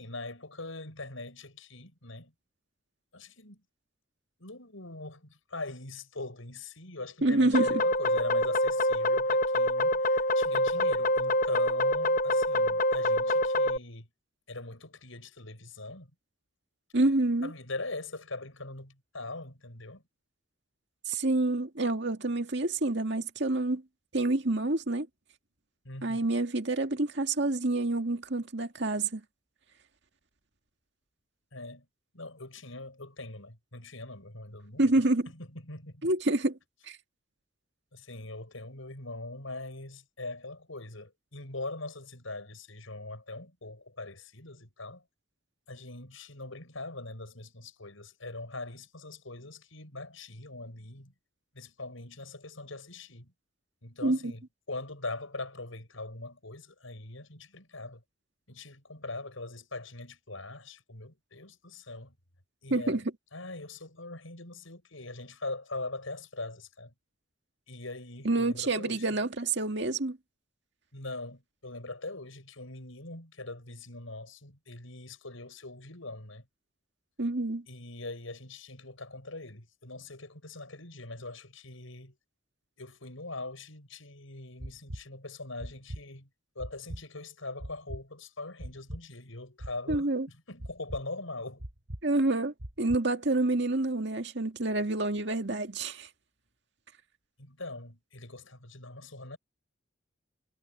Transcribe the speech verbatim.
E na época a internet aqui, né? Acho que no país todo em si, eu acho que a internet era uma coisa, era mais acessível para quem tinha dinheiro. Então, assim, a gente que era muito cria de televisão, a Uhum. vida era essa, ficar brincando no quintal, entendeu? Sim, eu, eu também fui assim, ainda mais que eu não tenho irmãos, né? Aí Uhum. minha vida era brincar sozinha em algum canto da casa. É. Não, eu tinha, eu tenho, né? Não tinha, não, meu irmão ainda não morreu. Assim, eu tenho meu irmão, mas é aquela coisa. Embora nossas idades sejam até um pouco parecidas e tal, a gente não brincava, né, das mesmas coisas. Eram raríssimas as coisas que batiam ali, principalmente nessa questão de assistir. Então, assim, quando dava para aproveitar alguma coisa, aí a gente brincava. A gente comprava aquelas espadinhas de plástico, meu Deus do céu. E era, ah, eu sou Power Ranger, não sei o quê. A gente fa- falava até as frases, cara. E aí, eu Não lembro tinha até briga hoje. não pra ser o mesmo? Não, eu lembro até hoje que um menino, que era vizinho nosso, ele escolheu ser o vilão, né? Uhum. E aí a gente tinha que lutar contra ele. Eu não sei o que aconteceu naquele dia, mas eu acho que eu fui no auge de me sentir no personagem que eu até senti que eu estava com a roupa dos Power Rangers no dia. E eu tava Uhum. com roupa normal. Uhum. E não bateu no menino não, né? Achando que ele era vilão de verdade. Então, ele gostava de dar uma surra na.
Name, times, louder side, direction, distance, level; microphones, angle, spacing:
voice 1, 0.0-2.3 3.1-3.6 4.4-14.1 14.5-16.1 17.4-20.0 25.8-26.3 31.5-31.9 32.1-35.0 35.3-36.1 37.9-45.0 45.7-51.1 51.5-53.3 53.8-58.0 58.5-62.1 62.6-63.0 63.3-66.9 67.7-69.1 70.9-76.4 77.7-82.2 82.8-86.3 86.5-91.6 97.4-99.4, left 2 dB, 80° left, 6.5 m, -42 dB
voice 2, 7.2-7.8 16.9-17.5 21.1-23.8 24.1-25.1 26.0-29.2 34.8-35.3 36.0-36.6 36.9-37.0 54.0-54.3 62.7-63.0 68.2-70.2 77.2-77.6 89.9-90.3 92.0-96.1, right 2 dB, 55° right, 2.2 m, -28 dB
sound 1, 7.5-13.8, left 1 dB, 40° left, 0.8 m, -26 dB
sound 2, 84.6-85.0 85.6-86.0 86.6-87.0 87.6-88.0 88.6-89.0 89.6-90.0 90.6-91.0 91.6-92.0 92.6-93.0, right 1 dB, 75° right, 2.9 m, -39 dB
head